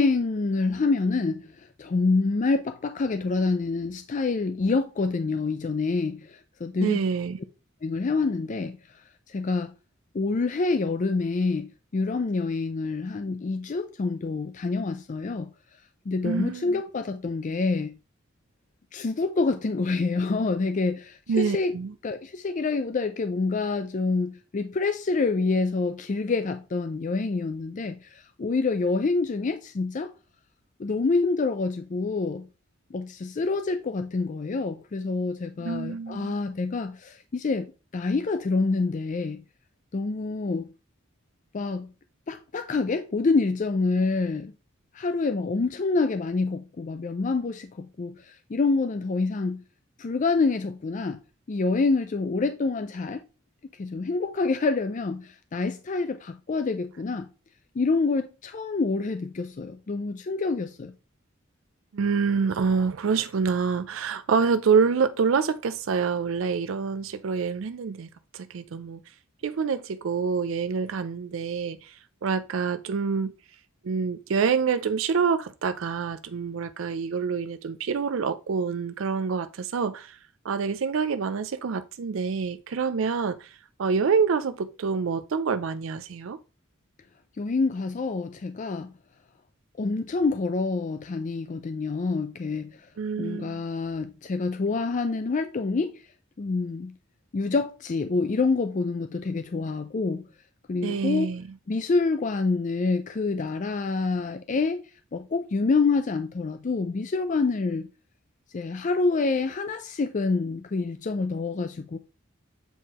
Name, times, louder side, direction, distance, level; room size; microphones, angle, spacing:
voice 1, 0.0-1.5 1.8-7.0 7.8-8.8 9.3-9.7 10.1-15.5 16.1-17.9 18.9-21.7 22.0-30.1 30.8-32.4 32.9-37.7 37.9-39.4 39.9-40.7 41.5-41.9 42.3-44.5 44.9-49.6 50.0-51.2 51.5-53.2 53.8-57.3 57.8-60.9 87.4-88.9 89.8-92.8 93.2-96.0 96.4-96.9 97.3-100.2 100.7-101.3 101.7-104.8 105.1-107.9 108.5-112.0, left 3 dB, 40° left, 0.4 m, -27 dB
voice 2, 6.8-7.4 16.2-16.7 21.3-21.9 35.6-36.3 61.9-68.1 68.3-69.0 69.4-73.3 73.8-80.2 80.4-86.4 93.0-93.6 100.8-101.4, right 5 dB, 70° right, 0.4 m, -26 dB
7.9 x 4.6 x 2.9 m
head